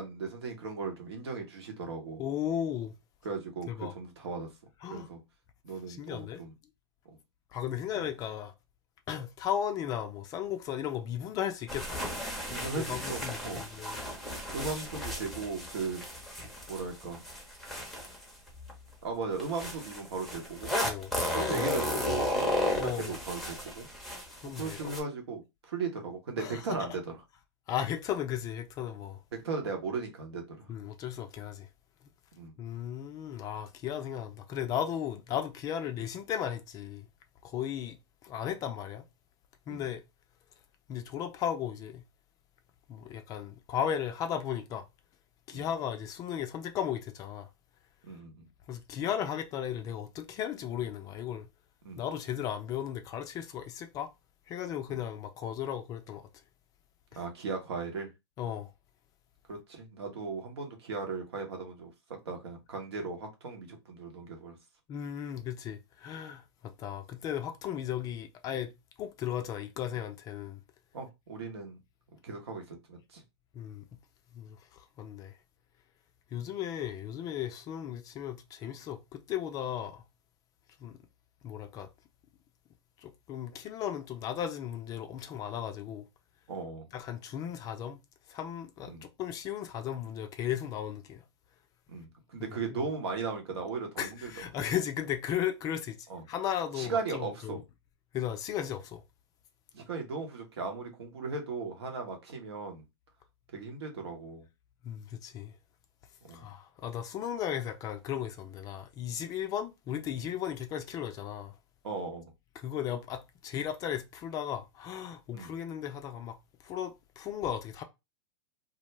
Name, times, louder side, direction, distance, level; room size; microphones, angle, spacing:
voice 1, 0.0-2.2 3.2-4.5 4.9-5.2 5.6-6.5 7.9-8.1 12.5-13.6 14.5-16.0 16.7-17.2 19.0-20.7 21.3-23.9 24.6-27.1 29.3-30.7 32.4-32.5 39.7-39.8 45.5-45.7 48.0-48.5 51.8-52.0 54.9-55.0 57.2-58.1 59.5-61.9 62.2-64.6 70.9-71.8 72.2-73.2 86.5-86.9 88.9-89.1 91.9-94.3 96.1-96.2 96.7-97.6 99.7-102.8 103.5-104.4 106.3-106.4 111.8-112.3 115.3-115.5, right 4 dB, 70° right, 0.9 m, -37 dB
voice 2, 2.2-2.9 3.7-3.9 4.8-5.1 5.9-6.4 7.5-8.5 9.1-12.0 12.6-14.0 20.8-22.2 22.8-23.2 24.4-24.9 26.4-26.9 27.7-29.2 30.7-31.7 32.6-37.0 37.4-38.0 38.2-39.0 39.7-40.0 40.9-42.0 42.9-44.9 45.5-47.5 48.7-51.5 52.0-54.1 54.5-56.2 58.4-58.7 64.9-68.7 69.0-70.6 73.5-73.9 74.3-75.3 76.3-80.0 80.8-81.0 81.4-81.9 83.0-86.1 86.9-88.0 88.3-91.2 92.5-92.8 94.0-96.0 96.3-97.6 98.1-99.0 104.8-105.5 106.3-111.5 112.6-116.4 116.6-117.8, left 9 dB, 25° left, 0.3 m, -36 dB
sound 1, 11.7-18.7 19.4-25.0, left 1 dB, ahead, 0.7 m, -34 dB
2.3 x 2.0 x 3.2 m
hypercardioid pair, 115°, 14 cm